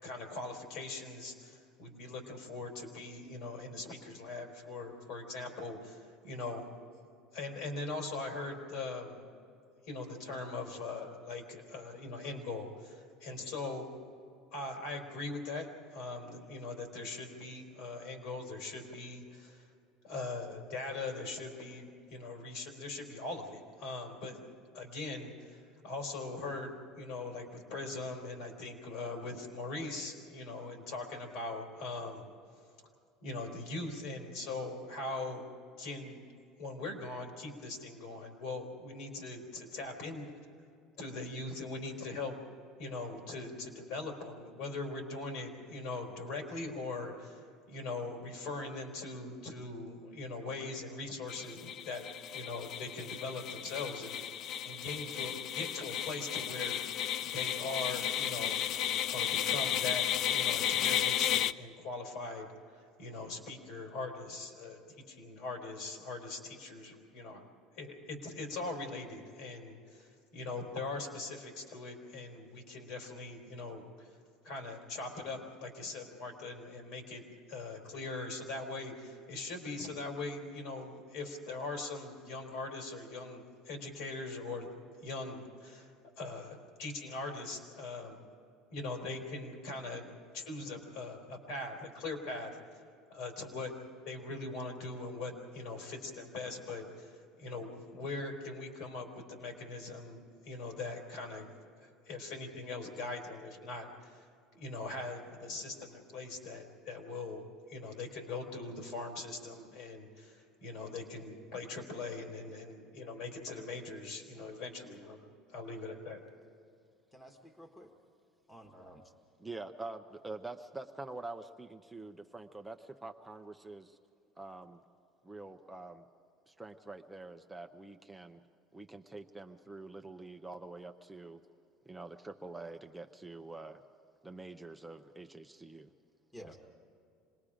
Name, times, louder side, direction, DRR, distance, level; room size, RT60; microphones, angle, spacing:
voice 1, 0.0-6.7 7.3-9.3 9.9-13.9 14.5-19.7 20.0-24.4 24.7-32.3 33.2-35.5 35.8-36.2 36.6-40.3 41.0-42.4 42.8-64.8 65.1-67.4 67.8-74.1 74.4-84.7 85.0-88.3 88.7-92.6 93.1-93.8 94.0-104.3 104.5-116.2, left 3 dB, 65° left, 2 dB, 4.1 m, -41 dB
sound 1, 51.3-61.5, left 10 dB, 45° left, 0.4 m, -33 dB
voice 2, 117.1-117.9 118.5-119.0 136.3-136.7, equal, 10° left, 4 dB, 1.5 m, -52 dB
voice 3, 119.4-124.0 124.4-124.8 125.2-126.1 126.5-128.4 128.7-131.4 131.9-133.8 134.2-135.9, right 2 dB, 5° right, 4 dB, 0.6 m, -46 dB
26.5 x 20.0 x 5.0 m, 2.4 s
cardioid pair, 145°, 0 cm